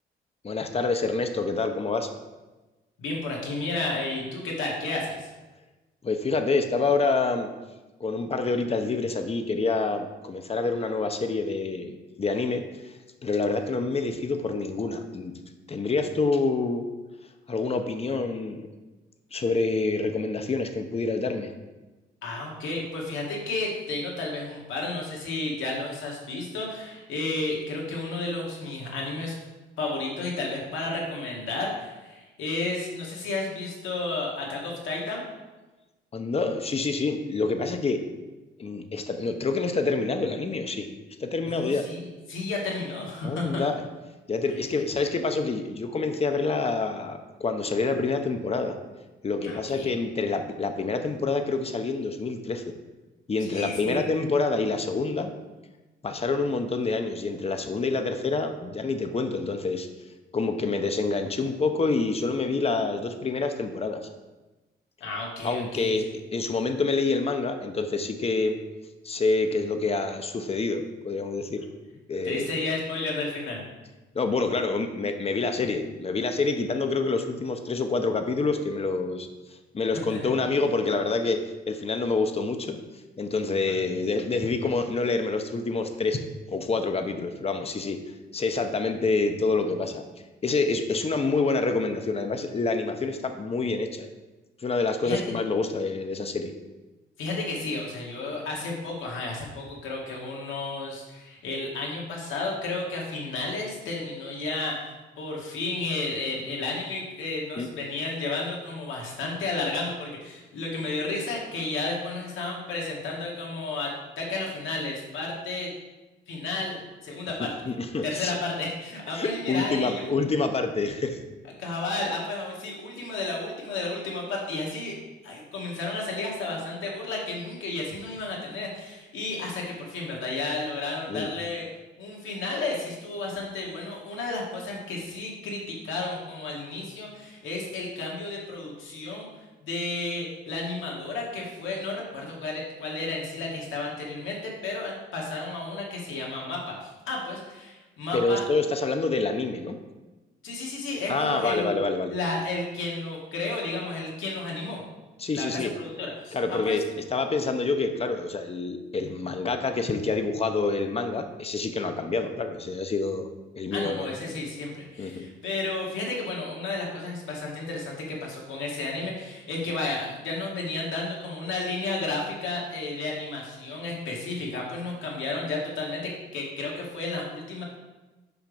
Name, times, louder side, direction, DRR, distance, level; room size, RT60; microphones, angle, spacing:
voice 1, 0.4-2.1 6.0-7.5 8.0-11.9 12.2-15.3 15.7-16.9 17.5-18.7 19.3-21.5 36.1-38.0 38.6-40.9 41.2-41.8 43.2-43.7 44.3-48.8 49.2-52.6 53.3-55.3 56.0-59.9 60.3-64.0 65.4-68.5 69.0-71.6 72.1-72.5 74.1-79.3 79.7-81.4 81.7-82.8 83.2-86.2 86.5-88.0 88.3-90.0 90.4-94.1 94.6-96.5 107.6-107.7 117.7-118.3 119.1-121.2 131.1-131.3 148.1-149.8 151.1-152.1 155.2-155.7 156.3-156.8 157.1-163.3 163.6-164.1 165.0-165.2, left 3 dB, 30° left, 7 dB, 0.8 m, -27 dB
voice 2, 3.0-5.3 22.2-29.4 29.8-35.2 41.5-43.6 49.4-49.9 53.4-54.0 65.0-65.9 72.2-73.6 79.9-80.3 83.7-84.0 95.0-95.3 97.2-104.9 105.2-115.7 116.3-117.5 118.0-120.1 121.6-124.9 125.2-131.7 132.0-148.4 150.4-151.7 152.1-154.8 155.3-156.8 163.7-177.6, left 3 dB, 80° left, -2 dB, 1.9 m, -32 dB
5.9 x 5.1 x 5.1 m, 1.1 s
cardioid pair, 90°, 20 cm